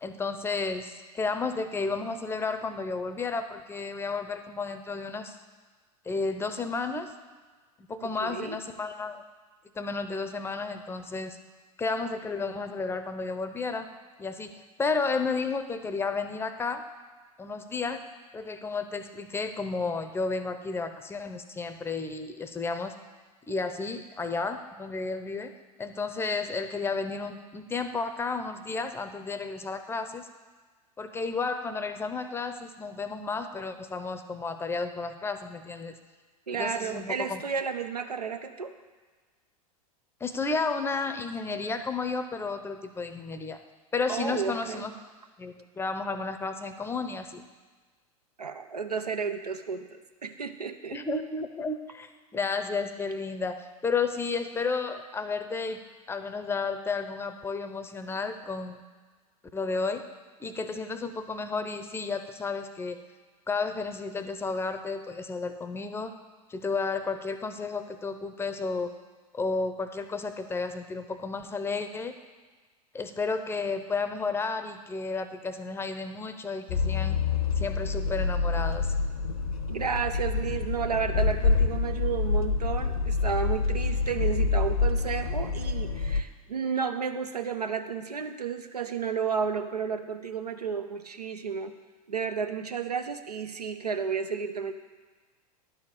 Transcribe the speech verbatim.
Entonces quedamos de que íbamos a celebrar cuando yo volviera, porque voy a volver como dentro de unas eh, dos semanas, un poco Ok. más de una semana, un poquito menos de dos semanas. Entonces quedamos de que lo íbamos a celebrar cuando yo volviera y así. Pero él me dijo que quería venir acá unos días, porque como te expliqué, como yo vengo aquí de vacaciones siempre y estudiamos y así allá donde él vive. Entonces él quería venir un, un tiempo acá, unos días antes de regresar a clases, porque igual cuando regresamos a clases nos vemos más, pero estamos como atareados por las clases, ¿me entiendes? Entonces es Claro, un él poco estudia la complicado. misma carrera que tú. Estudia una ingeniería como yo, pero otro tipo de ingeniería. Pero sí nos Oh, ok. conocimos, porque llevamos algunas clases en común y así. Ah, dos cerebritos juntos. Gracias, qué linda. Pero sí, espero haberte y al menos darte algún apoyo emocional con lo de hoy y que te sientas un poco mejor. Y sí, ya tú sabes que cada vez que necesites desahogarte, puedes hablar conmigo. Yo te voy a dar cualquier consejo que tú ocupes o, o cualquier cosa que te haga sentir un poco más alegre. Espero que pueda mejorar y que las aplicaciones ayuden mucho y que sigan siempre súper enamorados. Gracias, Liz. No, la verdad, hablar contigo me ayudó un montón. Estaba muy triste, necesitaba un consejo y no me gusta llamar la atención, entonces casi no lo hablo, pero hablar contigo me ayudó muchísimo. De verdad, muchas gracias y sí, claro, voy a seguir también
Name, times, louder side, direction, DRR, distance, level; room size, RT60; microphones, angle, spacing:
voice 1, 0.0-5.4 6.1-7.1 7.9-9.2 9.8-11.4 11.8-13.9 14.2-16.9 17.4-18.0 18.3-22.9 23.5-25.5 25.8-30.3 31.0-35.9 36.5-37.4 40.2-43.6 43.9-44.9 45.4-47.4 50.9-55.8 56.1-58.8 59.5-60.0 60.4-63.0 63.5-66.1 66.5-68.9 69.3-72.1 72.9-77.2 77.6-78.9, left 4 dB, 10° left, 9 dB, 0.6 m, -32 dB
voice 2, 8.0-8.6 36.5-38.7 44.1-44.9 48.4-51.0 79.7-91.8 92.1-94.7, right 6 dB, 85° right, 7 dB, 0.7 m, -32 dB
sound 1, 76.7-86.2, left 4 dB, 70° left, 0.9 m, -27 dB
11.0 x 4.3 x 7.2 m, 1.4 s
figure-of-eight pair, 90°, 20 cm